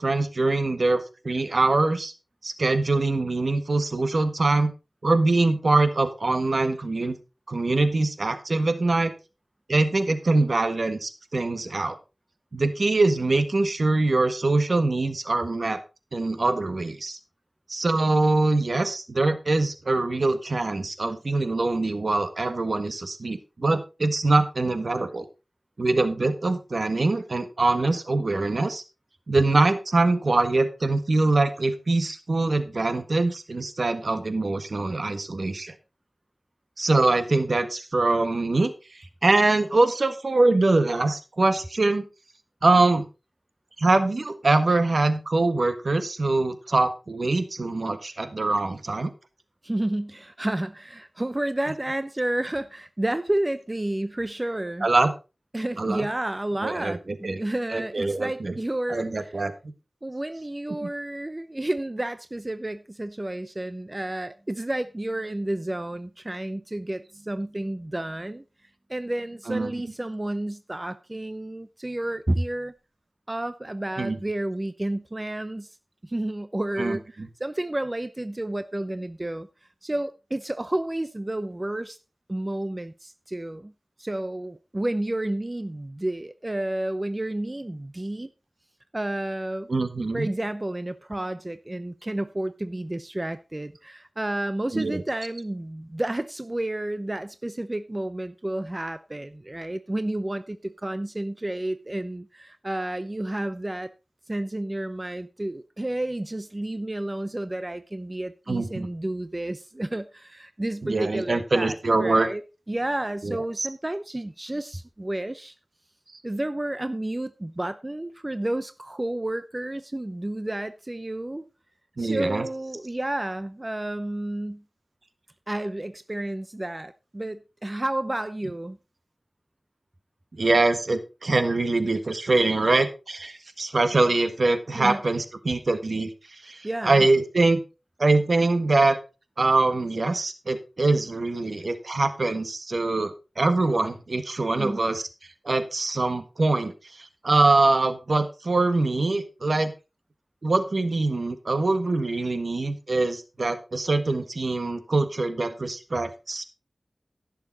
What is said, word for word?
trends during their free hours, scheduling meaningful social time, or being part of online commun- communities active at night, I think it can balance things out. The key is making sure your social needs are met in other ways. So, yes, there is a real chance of feeling lonely while everyone is asleep, but it's not inevitable. With a bit of planning and honest awareness, the nighttime quiet can feel like a peaceful advantage instead of emotional isolation. So I think that's from me. And also for the last question, um, have you ever had coworkers who talk way too much at the wrong time? For that answer, definitely, for sure. A lot? A lot? Yeah, a lot. Okay, okay, It's like okay. I you're get that. when you're in that specific situation, uh, it's like you're in the zone trying to get something done, and then suddenly Mm, someone's talking to your ear off about mm, their weekend plans or mm, something related to what they're gonna do. So it's always the worst moments too. So when you're knee de- uh, when you're knee deep, uh, for mhm. example, in a project and can afford to be distracted, uh, most of the Yes. time, that's where that specific moment will happen, right? When you wanted to concentrate and uh, you have that sense in your mind to, hey, just leave me alone so that I can be at peace Mhm. and do this. This Yeah, you particular can finish task, your work. right? Yeah, so Yes. sometimes you just wish there were a mute button for those coworkers who do that to you. So Yes. yeah, um, I've experienced that. But how about you? Yes, it can really be frustrating, right? Especially if it happens repeatedly. Yeah. I think I think that um yes, it is really it happens to everyone, each one of Mhm. us at some point. Uh but for me, like what really n- uh, what we really need is that a certain team culture that respects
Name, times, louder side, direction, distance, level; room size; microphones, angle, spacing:
voice 1, 0.0-2.1 2.4-4.7 5.0-7.2 7.5-9.1 9.7-12.0 12.5-15.8 16.1-17.2 17.7-25.2 25.8-28.8 29.3-35.7 36.8-42.0 42.6-43.0 43.8-49.1 54.8-55.1 55.8-56.0 56.6-57.4 57.7-58.6 58.9-59.5 60.8-60.9 69.5-69.7 74.0-74.2 76.8-77.3 89.7-90.3 94.7-95.0 108.5-108.9 110.8-112.3 113.2-113.7 122.0-122.5 130.3-137.6 138.0-139.0 139.4-145.1 145.4-149.7 150.4-156.5, right 2 dB, 70° right, 1.5 m, -23 dB
voice 2, 49.6-54.9 55.5-59.3 60.0-68.4 68.9-72.7 73.3-75.8 76.0-79.5 79.8-82.0 82.3-83.7 84.0-88.3 88.9-89.7 90.1-103.9 104.3-112.4 112.7-115.5 116.2-121.4 122.0-124.6 125.5-128.8 134.7-135.0 136.6-137.1 144.6-144.8, right 1 dB, 30° right, 0.7 m, -31 dB
16.0 x 6.9 x 4.0 m
wide cardioid pair, 60°, 0 cm